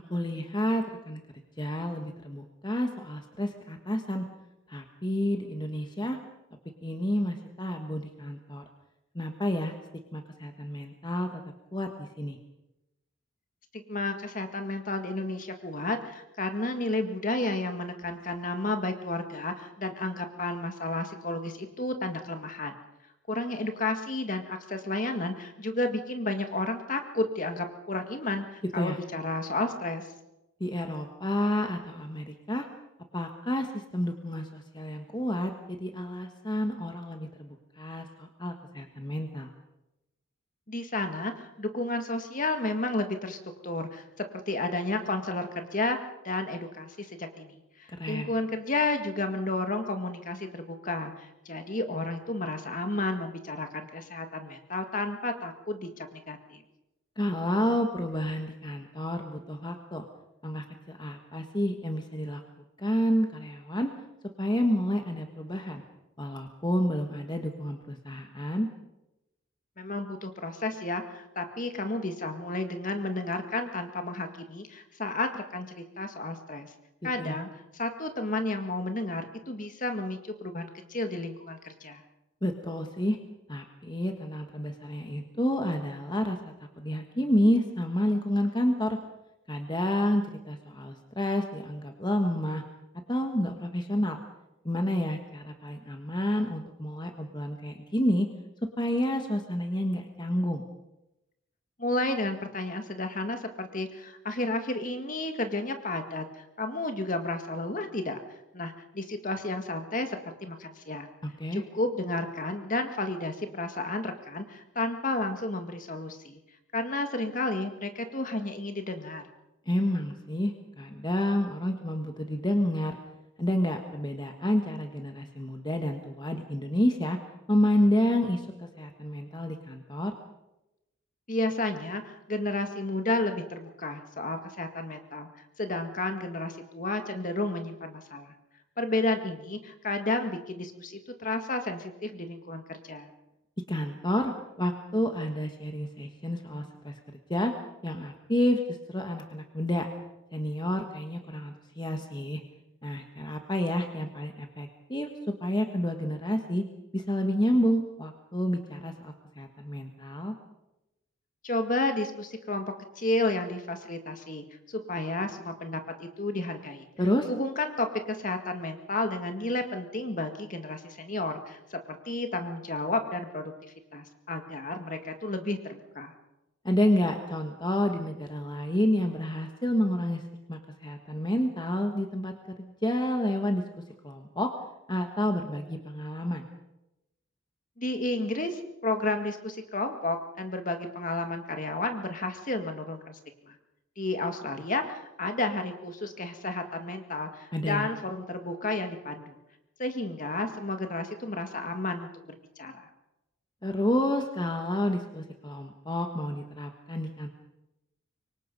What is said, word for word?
Aku lihat rekan kerja lebih terbuka soal stres ke atasan, tapi di Indonesia topik ini masih tabu di kantor. Kenapa ya stigma kesehatan mental tetap kuat di sini? Stigma kesehatan mental di Indonesia kuat karena nilai budaya yang menekankan nama baik keluarga dan anggapan masalah psikologis itu tanda kelemahan. Kurangnya edukasi dan akses layanan juga bikin banyak orang takut dianggap kurang iman Gitu kalau ya. bicara soal stres. Di Eropa atau Amerika, apakah sistem dukungan sosial yang kuat jadi alasan orang lebih terbuka soal kesehatan mental? Di sana, dukungan sosial memang lebih terstruktur, seperti adanya konselor kerja dan edukasi sejak dini. Keren. Lingkungan kerja juga mendorong komunikasi terbuka, jadi orang itu merasa aman membicarakan kesehatan mental tanpa takut dicap negatif. Kalau perubahan di kantor butuh waktu, langkah kecil apa sih yang bisa dilakukan karyawan supaya mulai ada perubahan, walaupun belum ada dukungan perusahaan? Memang butuh proses ya, tapi kamu bisa mulai dengan mendengarkan tanpa menghakimi saat rekan cerita soal stres. Gitu. Kadang, satu teman yang mau mendengar itu bisa memicu perubahan kecil di lingkungan kerja. Betul sih, tapi tantangan terbesarnya itu adalah rasa takut dihakimi sama lingkungan kantor. Kadang cerita soal stres dianggap lemah atau nggak profesional. Gimana ya cara paling aman untuk mulai obrolan kayak gini supaya suasananya nggak canggung? Mulai dengan pertanyaan sederhana seperti, akhir-akhir ini kerjanya padat, kamu juga merasa lelah tidak? Nah, di situasi yang santai seperti makan siang. Oke. Cukup dengarkan dan validasi perasaan rekan tanpa langsung memberi solusi. Karena seringkali mereka itu hanya ingin didengar. Emang sih, kadang orang cuma butuh didengar. Ada nggak perbedaan cara generasi muda dan tua di Indonesia memandang isu kesehatan mental di kantor? Biasanya, generasi muda lebih terbuka soal kesehatan mental, sedangkan generasi tua cenderung menyimpan masalah. Perbedaan ini kadang bikin diskusi itu terasa sensitif di lingkungan kerja. Di kantor, waktu ada sharing session soal stres kerja, yang aktif justru anak-anak muda. Senior kayaknya kurang antusias sih. Nah, cara apa ya yang paling efektif supaya kedua generasi bisa lebih nyambung waktu bicara soal kesehatan mental? Coba diskusi kelompok kecil yang difasilitasi, supaya semua pendapat itu dihargai. Terus, Hubungkan topik kesehatan mental dengan nilai penting bagi generasi senior, seperti tanggung jawab dan produktivitas, agar mereka itu lebih terbuka. ada nggak contoh di negara lain yang berhasil mengurangi stigma kesehatan mental di tempat kerja lewat diskusi kelompok atau berbagi pengalaman? Di Inggris, program diskusi kelompok dan berbagi pengalaman karyawan berhasil menurunkan stigma. Di Australia, ada hari khusus kesehatan mental Ada ya? dan forum terbuka yang dipandu, sehingga semua generasi itu merasa aman untuk berbicara. Terus kalau diskusi kelompok mau diterapkan di kantor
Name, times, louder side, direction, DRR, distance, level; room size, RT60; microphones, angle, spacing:
voice 1, 0.1-1.2 1.6-4.2 4.7-6.2 6.8-8.6 9.1-9.7 10.1-11.4 11.7-12.4 28.8-29.0 30.6-32.7 33.1-39.5 48.0-48.3 57.2-60.1 60.4-62.4 62.8-63.9 64.4-65.8 66.2-68.7 77.2-77.4 82.4-83.2 83.5-89.0 89.5-92.6 93.1-94.2 94.6-98.3 98.8-100.6 111.2-111.6 119.7-123.0 123.4-127.2 127.5-130.1 143.7-144.3 144.6-146.9 147.3-147.5 147.8-149.9 150.3-152.4 152.8-156.6 156.9-160.3 167.0-167.3 176.6-180.2 180.5-182.3 182.6-183.6 184.0-184.5 184.9-186.5 197.5-197.9 203.6-207.3, equal, 20° left, 5 dB, 1.5 m, -29 dB
voice 2, 13.7-22.7 23.3-30.0 40.7-41.3 41.6-43.4 43.6-46.0 46.2-56.6 69.8-76.7 77.0-82.0 101.8-108.2 108.5-111.1 111.5-116.4 116.7-119.2 131.3-135.3 135.6-138.3 138.8-143.1 161.4-166.9 167.3-176.1 187.8-193.2 193.5-193.6 194.0-199.4 199.8-202.9, left 2 dB, 40° left, 6 dB, 1.9 m, -32 dB
25.5 x 23.5 x 5.4 m, 0.93 s
head